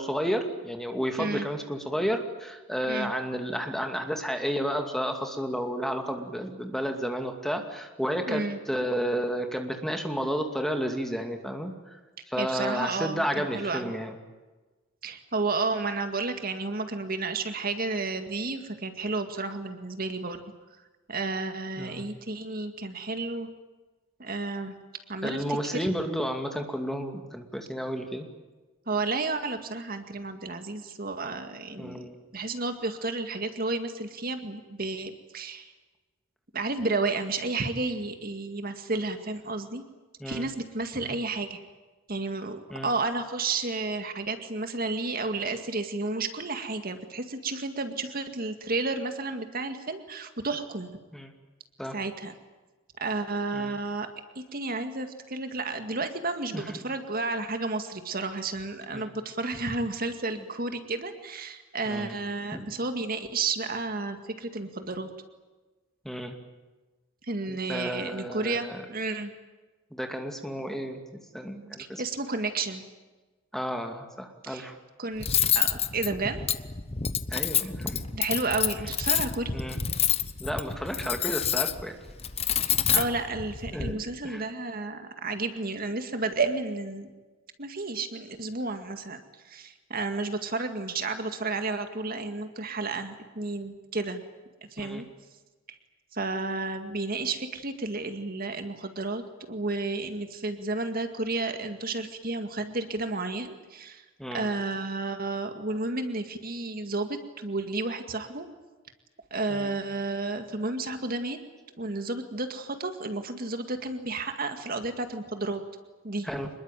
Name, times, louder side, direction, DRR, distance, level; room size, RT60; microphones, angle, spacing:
voice 1, 0.0-12.0 12.3-14.2 21.8-22.0 25.2-28.3 31.8-32.2 40.2-40.5 40.9-41.2 42.7-42.9 51.1-51.3 51.8-52.0 53.5-53.8 56.5-56.6 58.9-59.1 61.8-62.1 62.5-62.6 66.0-66.4 67.5-68.8 69.9-71.0 71.3-72.0 73.5-74.7 77.3-78.0 79.5-79.8 80.4-81.9 83.7-84.0 84.2-84.4 94.8-95.0 104.2-104.5 109.5-109.7 116.2-116.5, equal, ahead, 4 dB, 2.4 m, -32 dB
voice 2, 8.3-8.6 12.4-13.9 15.0-20.4 21.1-23.5 24.2-24.8 25.1-25.9 28.9-32.1 32.3-35.7 36.5-39.8 40.3-41.6 42.1-50.9 51.9-52.3 53.0-54.1 54.4-65.1 67.3-69.3 72.0-72.8 74.4-74.7 75.0-75.3 75.6-76.4 78.1-79.5 82.7-87.1 87.6-89.2 89.5-94.2 94.7-95.1 95.7-95.8 96.1-104.0 104.3-108.5 109.3-111.4 111.8-115.6 116.0-116.3, right 3 dB, 45° right, 7 dB, 2.1 m, -32 dB
Cutlery silverware, 75.2-83.9, left 9 dB, 30° left, 1.0 m, -28 dB
26.0 x 21.5 x 9.1 m, 1.2 s
head